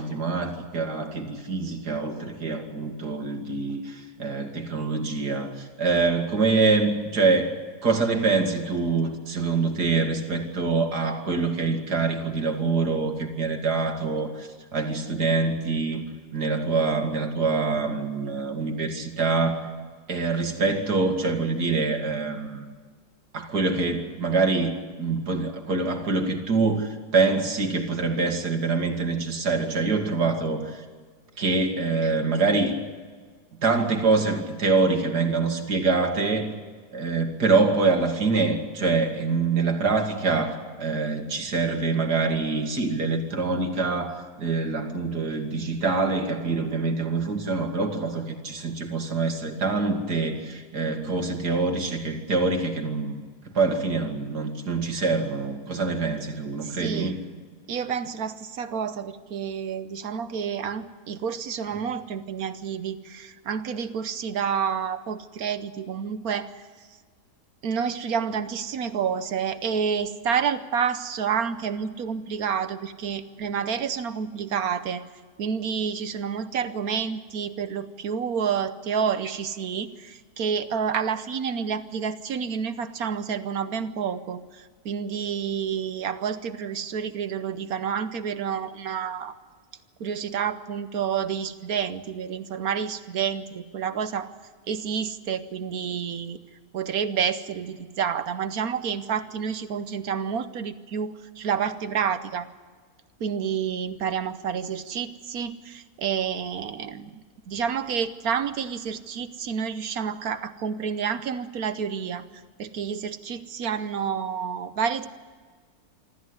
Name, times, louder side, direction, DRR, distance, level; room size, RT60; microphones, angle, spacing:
voice 1, 0.0-7.5 7.8-16.0 16.3-19.7 20.1-22.6 23.3-30.8 31.4-32.7 33.6-36.5 36.9-53.2 53.5-57.2 61.7-61.8, right 3 dB, 90° right, 4 dB, 2.7 m, -25 dB
voice 2, 56.6-57.2 57.7-66.9 67.6-75.0 75.4-89.3 90.0-94.3 94.7-96.4 96.7-102.5 103.2-107.1 107.5-115.1, right 7 dB, 70° right, 12 dB, 1.3 m, -29 dB
25.5 x 13.5 x 9.6 m, 1.5 s
omnidirectional pair, 1.7 m